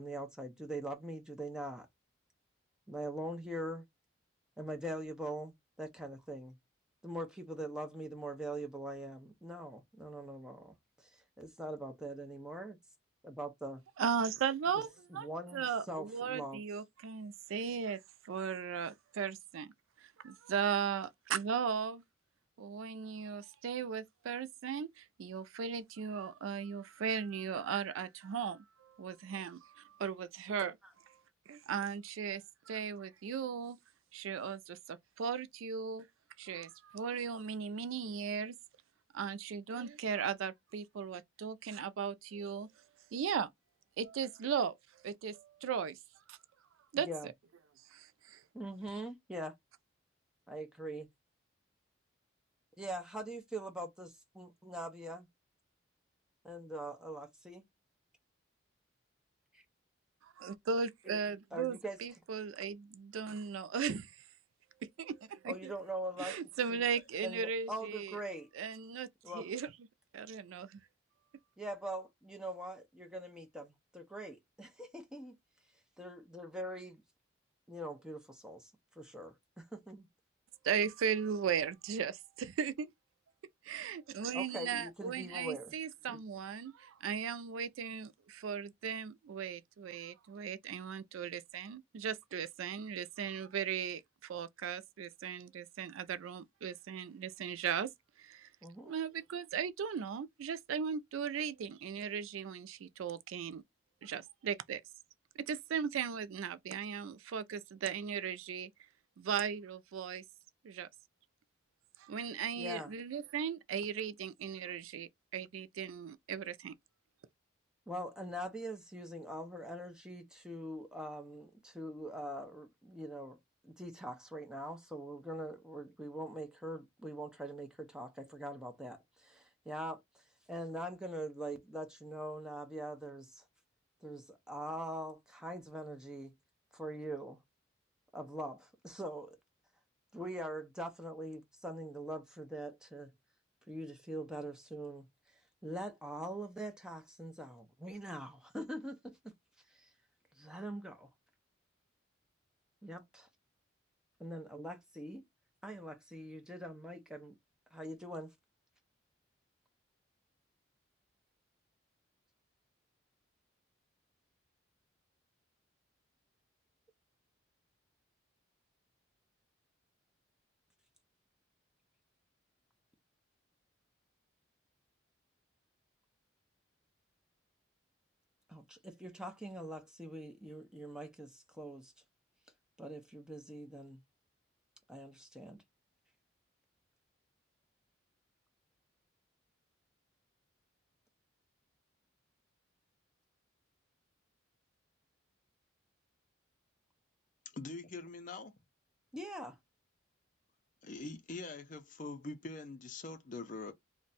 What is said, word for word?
the outside. Do they love me? Do they not? Am I alone here? Am I valuable? That kind of thing. The more people that love me, the more valuable I am. No, no, no, no, no. It's not about that anymore. It's about the, Uh, the love this not one the word self-love. you can say it for a person. The love, when you stay with person, you feel it. You uh, you feel you are at home with him or with her, and she stay with you. She also support you. She is for you many many years, and she don't care other people what talking about you. Yeah, it is love. It is choice. That's Yeah. it. Mm-hmm. Yeah, I agree. Yeah, how do you feel about this, N- Nabia and uh, Alexi? Because uh, Are you those guys... people I don't know. Oh, you don't know Alexi? So like And, oh, they're energy great. and not Well, here. I don't know. yeah, well, you know what? You're going to meet them. They're great. they're they're very, you know, beautiful souls, for sure. I feel weird just. When Okay, uh, you can when be I aware. see someone, I am waiting for them. Wait, wait, wait. I want to listen. Just listen. Listen very focused. Listen, listen. Other room. Listen, listen. Just Mm-hmm. uh, because I don't know. Just I want to reading energy when she talking. Just like this. It is same thing with Nabi. I am focused the energy, viral voice. Just. When I Yeah. listen, I reading energy. I reading everything. Well, Anabia is using all her energy to um to uh you know detox right now. So we're gonna we're, we won't make her we won't try to make her talk. I forgot about that. Yeah, and I'm gonna like let you know, Nabia. There's there's all kinds of energy for you of love. So we are definitely sending the love for that to for you to feel better soon. Let all of that toxins out right now. Let them go. Yep. And then Alexi. Hi, Alexi. You did a mic. I'm, how you doing? Ouch. If you're talking, Alexi, we your your mic is closed. But if you're busy, then I understand. Do you hear me now? Yeah. I- Yeah, I have a V P N disorder.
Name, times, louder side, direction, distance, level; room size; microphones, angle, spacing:
voice 1, 0.0-1.9 2.9-3.9 4.6-6.6 7.0-12.8 13.2-13.8 15.1-16.6 47.0-47.3 48.5-49.5 50.5-51.1 52.8-55.3 56.4-57.6 59.5-59.6 61.0-61.2 61.5-62.0 65.5-66.4 66.7-66.8 67.2-68.5 69.2-69.5 71.6-75.4 76.0-77.0 77.7-78.7 79.0-80.1 84.3-85.7 86.1-86.2 98.6-99.0 112.6-112.9 117.9-133.4 134.0-136.3 136.7-137.4 138.1-139.4 140.1-143.1 143.7-149.3 149.7-149.9 150.3-151.1 152.8-153.3 154.2-155.2 155.6-157.3 157.7-158.3 178.5-181.9 182.8-184.0 184.9-185.6 199.1-199.6, right 1 dB, 5° right, 0.6 m, -43 dB
voice 2, 14.0-15.3 15.5-19.7 20.0-22.0 22.6-30.8 31.1-31.2 31.5-33.8 34.1-36.1 36.4-38.5 39.1-42.7 43.1-43.5 44.0-44.7 45.0-46.0 46.3-46.4 46.9-47.1 47.9-48.4 60.2-64.2 64.8-65.7 66.2-68.2 68.5-69.1 69.3-69.7 70.1-70.8 80.6-82.9 83.6-97.9 98.2-98.5 98.8-103.6 104.0-104.8 105.4-108.7 109.2-110.2 110.6-110.9 112.0-116.7, right 7 dB, 85° right, 0.4 m, -37 dB
voice 3, 197.5-198.5 200.8-203.7, left 3 dB, 40° left, 0.5 m, -44 dB
2.5 x 2.1 x 3.9 m
head